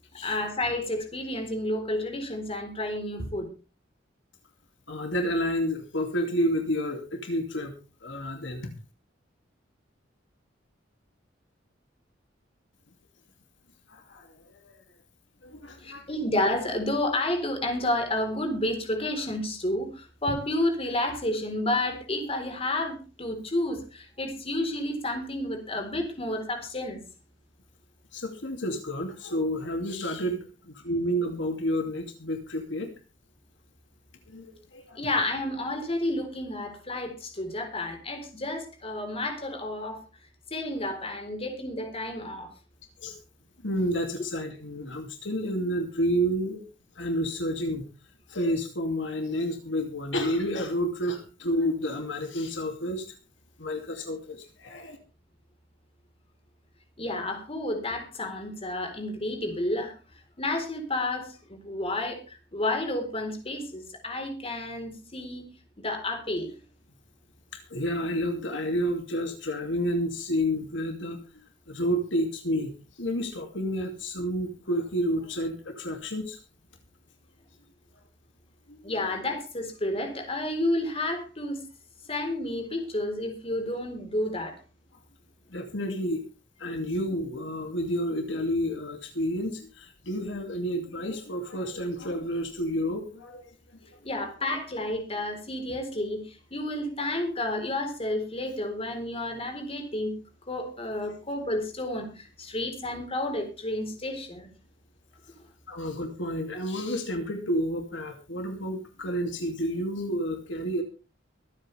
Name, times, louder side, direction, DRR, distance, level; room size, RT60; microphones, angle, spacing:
voice 1, 0.2-3.5 15.8-27.0 35.0-40.0 40.5-42.5 57.0-59.9 60.4-65.4 65.8-66.5 78.8-81.6 82.1-84.6 94.0-100.1 100.5-104.5, left 1 dB, 30° left, 5 dB, 4.1 m, -30 dB
voice 2, 4.9-7.7 8.0-8.7 13.9-14.3 14.6-14.7 15.4-16.4 28.1-30.4 30.6-32.9 34.3-35.0 43.0-43.2 43.6-46.6 47.0-47.9 48.3-53.1 53.6-55.0 67.5-72.7 73.0-76.4 78.7-78.9 85.5-86.2 86.6-93.4 93.8-94.0 105.7-110.8, equal, 75° left, 4 dB, 2.6 m, -30 dB
24.5 x 9.2 x 3.4 m, 0.33 s
head